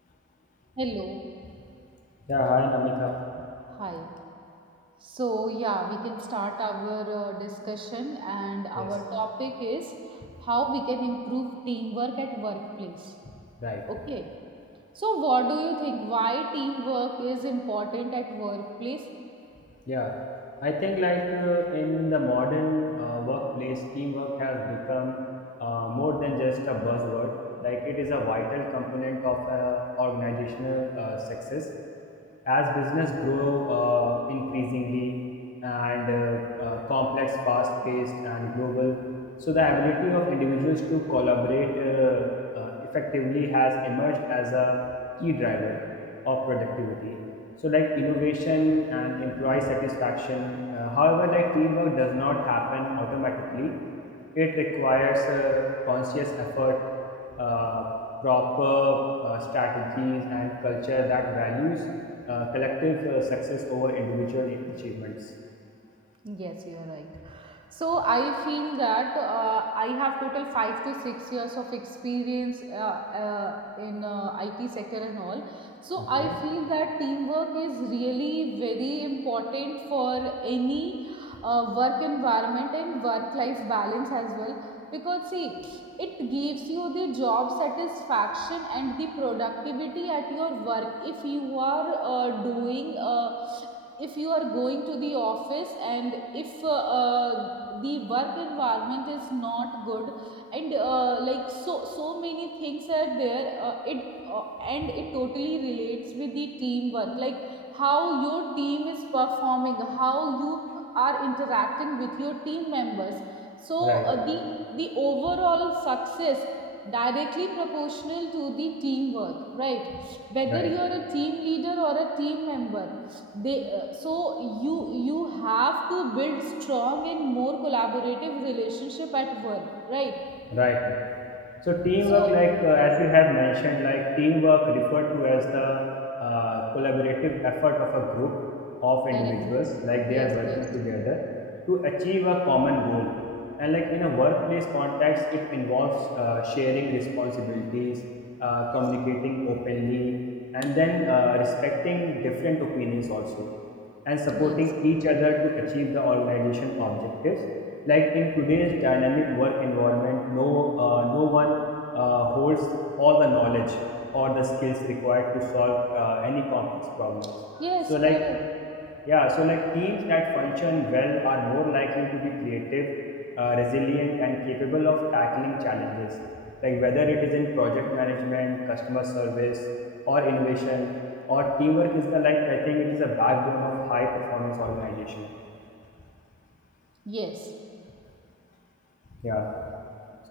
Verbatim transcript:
Hello. Yeah, hi Namita. Hi. So, yeah, we can start our uh, discussion, and our Yes, topic is how we can improve teamwork at workplace. right. Okay. So, what do you think? Why teamwork is important at workplace? Yeah, I think like uh, in the modern uh, workplace, teamwork has become uh, more than just a buzzword. Like it is a vital component of uh, organizational uh, success. As business grow uh, increasingly and uh, uh, complex, fast-paced, and global, so the ability of individuals to collaborate uh, uh, effectively has emerged as a key driver of productivity. So like innovation and employee satisfaction. Uh, however, like teamwork does not happen automatically. It requires uh, conscious effort, uh, proper uh, strategies, and culture that values uh, collective uh, success over individual achievements. Yes, you're right. So I feel that uh, I have total five to six years of experience uh, uh, in uh, I T sector and all. So I Okay. feel that teamwork is really very important for any uh, work environment and work life balance as well. Because see, it gives you the job satisfaction and the productivity at your work if you are uh, doing. Uh, if you are going to the office and if uh, uh, the work environment is not good and uh, like so so many things are there uh, it uh, and it totally relates with the teamwork, like how your team is performing, how you are interacting with your team members. So Right. uh, the the overall success directly proportional to the teamwork, right? Whether Right. you are a team leader or a team member, they uh, so you you have to build strong and more collaborative relationship at work, right? Right. So teamwork, So like uh, as you have mentioned, like teamwork referred to as the uh, collaborative effort of a group of correct. individuals, like they are Yes, working yes. together to achieve a common goal. And like in a workplace context, it involves uh, sharing responsibilities, uh, communicating openly, and then uh, respecting different opinions also, and supporting Yes. each other to achieve the organization objectives. Like in today's dynamic work environment, no uh, no one uh, holds all the knowledge or the skills required to solve uh, any complex problems. So Yes, like correct. yeah, so like teams that function well are more likely to be creative, uh, resilient, and capable of tackling challenges. Like whether it is in project management, customer service, or innovation, or teamwork is the like I think it is a backbone of high performance organization. Yes. Yeah.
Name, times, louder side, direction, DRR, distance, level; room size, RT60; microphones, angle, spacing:
voice 1, 0.8-1.2 3.8-4.1 5.1-9.9 10.4-13.0 13.9-14.3 15.0-19.0 66.2-75.4 75.8-84.5 84.9-93.7 94.0-107.4 107.7-113.1 113.6-114.5 114.7-116.4 116.9-130.1 132.1-132.3 139.1-139.3 140.1-140.6 154.3-154.6 167.6-168.4 187.1-187.4, right 2 dB, 30° right, 6 dB, 0.4 m, -28 dB
voice 2, 2.3-3.2 8.7-8.9 13.6-13.8 19.9-20.1 20.6-25.2 25.6-27.3 27.6-31.2 31.5-31.6 32.5-35.2 35.6-39.0 39.5-44.8 45.2-45.8 46.2-47.2 47.6-53.7 54.3-56.8 57.4-57.9 58.2-61.8 62.3-65.1 76.0-76.4 113.8-114.0 120.5-120.7 130.5-131.0 131.7-135.8 136.2-138.3 138.8-141.2 141.7-143.1 143.6-148.0 148.4-150.2 150.5-153.5 154.1-157.4 157.9-161.6 161.9-162.6 163.0-163.7 164.1-166.7 167.0-167.3 167.6-168.2 169.1-172.9 173.4-176.1 176.6-179.6 180.1-180.9 181.3-185.3 189.2-189.5, left 2 dB, 45° left, 2 dB, 0.5 m, -25 dB
13.0 x 6.5 x 2.9 m, 2.7 s
head